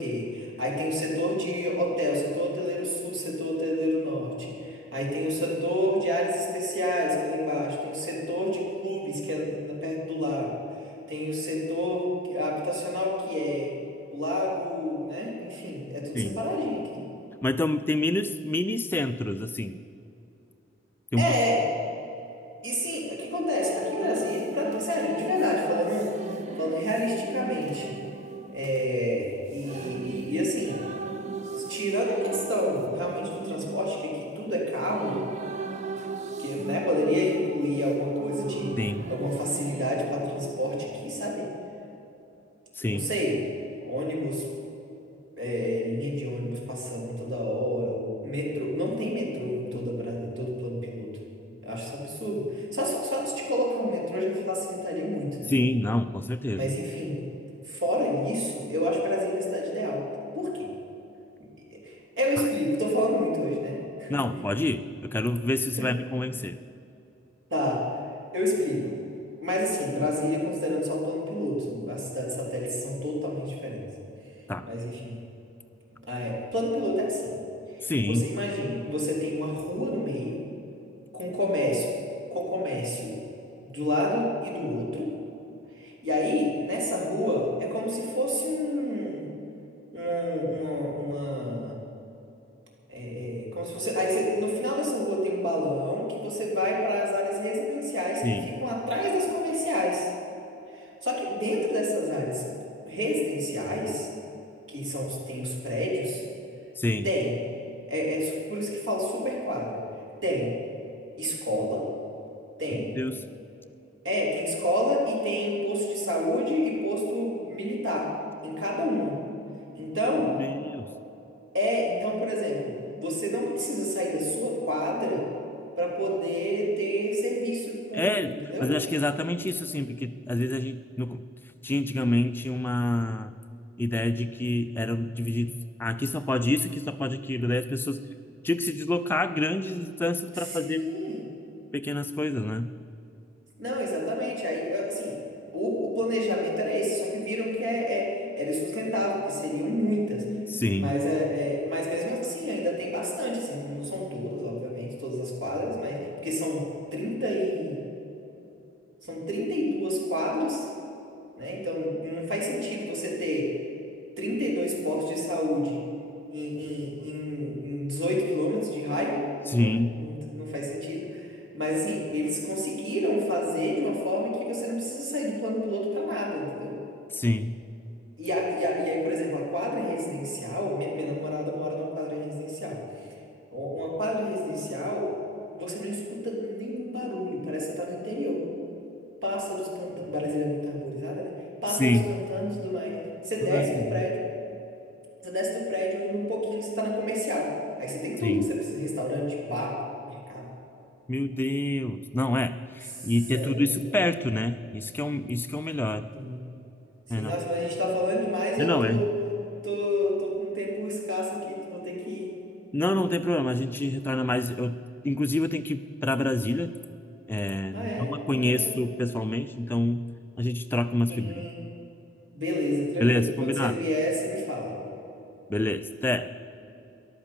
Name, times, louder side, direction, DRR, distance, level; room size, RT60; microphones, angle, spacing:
voice 1, 0.0-10.6 11.1-13.7 14.1-17.0 21.2-21.7 22.6-26.1 26.6-28.0 28.5-30.8 31.5-35.2 36.4-38.8 39.1-41.5 42.8-43.4 43.8-44.5 45.4-51.1 51.6-55.5 56.5-57.2 57.7-60.0 60.3-60.7 61.7-64.3 65.8-65.9 67.5-67.9 68.3-69.0 69.4-73.8 74.6-75.2 76.1-77.3 78.0-80.4 81.1-81.9 82.3-83.1 83.7-85.1 85.8-89.3 89.9-91.8 92.9-100.1 100.7-102.4 102.8-104.1 104.7-106.2 107.0-107.4 107.9-109.8 110.2-110.6 111.2-111.9 112.6-112.9 114.0-118.1 118.4-119.1 119.7-120.3 121.5-125.2 125.8-128.1 128.5-128.7 140.4-141.2 143.6-145.2 145.5-150.2 150.8-156.6 156.9-157.8 159.0-160.7 161.4-163.5 164.2-165.8 166.3-169.2 169.5-176.7 178.2-182.8 183.5-185.1 185.5-188.5 189.2-191.3 191.6-194.2 195.2-199.8 200.1-200.5 203.3-203.6 206.1-206.4 207.1-209.1 209.6-212.3 217.7-218.8 221.1-221.6 222.3-224.8, left 1 dB, 75° right, -2 dB, 3.6 m, -29 dB
voice 2, 17.4-19.8 21.1-21.3 38.8-39.1 42.7-43.0 55.4-56.7 64.1-66.6 74.5-74.7 77.8-78.3 98.2-98.5 106.8-107.1 113.0-113.2 120.3-120.9 127.9-128.3 128.6-131.2 131.6-133.3 133.8-138.1 138.4-140.8 141.7-142.7 150.5-150.9 169.5-170.0 177.1-177.5 191.7-192.1 193.5-194.0 198.2-198.4 201.1-206.1 207.1-207.4 208.6-209.1 212.7-216.7 217.3-220.0 220.4-221.4 223.0-223.8 225.5-226.3, left 1 dB, 10° left, 11 dB, 0.3 m, -27 dB
sound 1, 23.6-41.2, right 4 dB, 35° right, 0.6 m, -38 dB
14.0 x 11.5 x 7.1 m, 2.9 s
head